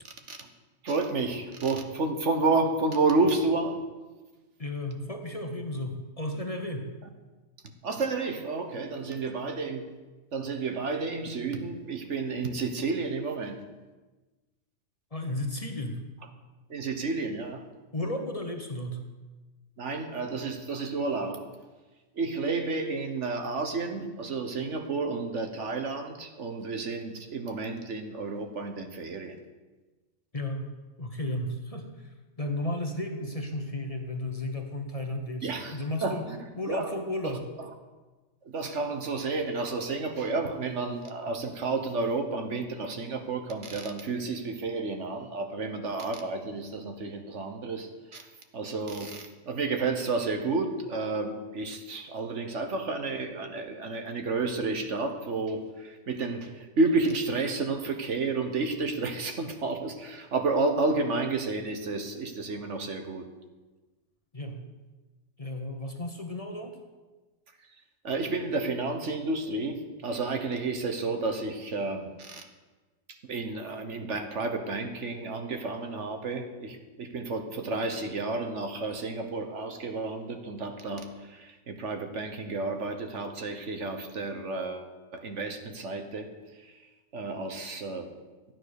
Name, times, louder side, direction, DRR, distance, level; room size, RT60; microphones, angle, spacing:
voice 1, 0.8-3.8 7.8-9.8 10.3-13.6 16.7-17.6 19.8-21.4 22.1-29.4 35.4-36.4 36.7-36.9 37.2-37.3 37.6-37.7 38.4-48.3 48.5-63.3 68.0-72.5 73.1-86.3 86.6-86.8 87.1-88.1, right 3 dB, 65° right, 5 dB, 1.5 m, -31 dB
voice 2, 4.6-6.9 15.1-16.0 17.9-19.0 30.3-30.7 31.0-36.2 36.6-37.4 64.3-64.7 65.4-66.8, left 1 dB, 30° left, 3 dB, 1.3 m, -34 dB
13.0 x 9.4 x 6.6 m, 1.2 s
omnidirectional pair, 1.4 m